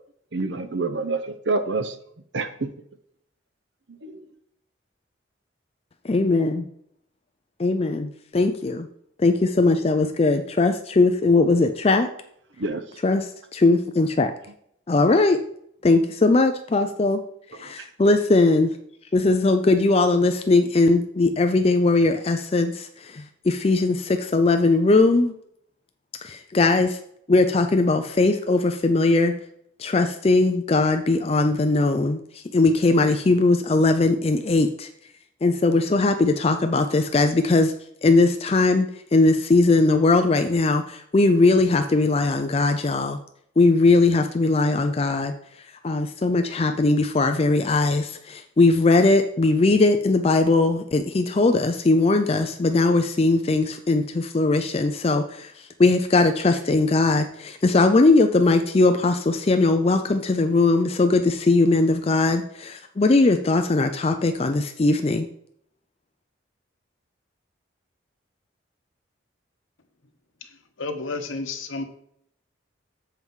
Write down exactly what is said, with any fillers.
And you don't have to worry about nothing. God bless. Amen. Amen. Thank you. Thank you so much. That was good. Trust, truth, and what was it? Track? Yes. Trust, truth, and track. All right. Thank you so much, Apostle. Listen, this is so good. You all are listening in the Everyday Warrior Essence, Ephesians six eleven room. Guys, we're talking about faith over familiar, trusting God beyond the known. And we came out of Hebrews eleven and eight. And so we're so happy to talk about this, guys, because in this time, in this season in the world right now, we really have to rely on God, y'all. We really have to rely on God. Um, so much happening before our very eyes. We've read it, we read it in the Bible. It, he told us, he warned us, but now we're seeing things into fruition. So we've got to trust in God. And so I want to yield the mic to you, Apostle Samuel. Welcome to the room. So good to see you, man of God. What are your thoughts on our topic on this evening? Well, blessings. Some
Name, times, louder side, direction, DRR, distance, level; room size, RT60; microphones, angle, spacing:
voice 1, 0.3-1.9 2.3-2.7 4.0-4.3 12.6-12.8 17.6-17.7, right 3 dB, 65° right, 9 dB, 0.8 m, -27 dB
voice 2, 6.0-6.7 7.6-8.9 9.2-12.1 13.0-13.3 13.5-14.3 14.9-15.4 15.8-17.2 17.6-18.7 19.1-25.3 26.2-27.0 27.3-29.3 29.8-34.9 35.4-37.7 38.0-43.2 43.6-45.3 45.8-55.5 55.8-65.3, left 3 dB, 30° left, 6 dB, 0.4 m, -20 dB
voice 3, 70.8-71.8, left 3 dB, 85° left, 6 dB, 1.0 m, -30 dB
7.4 x 4.6 x 5.5 m, 0.69 s
head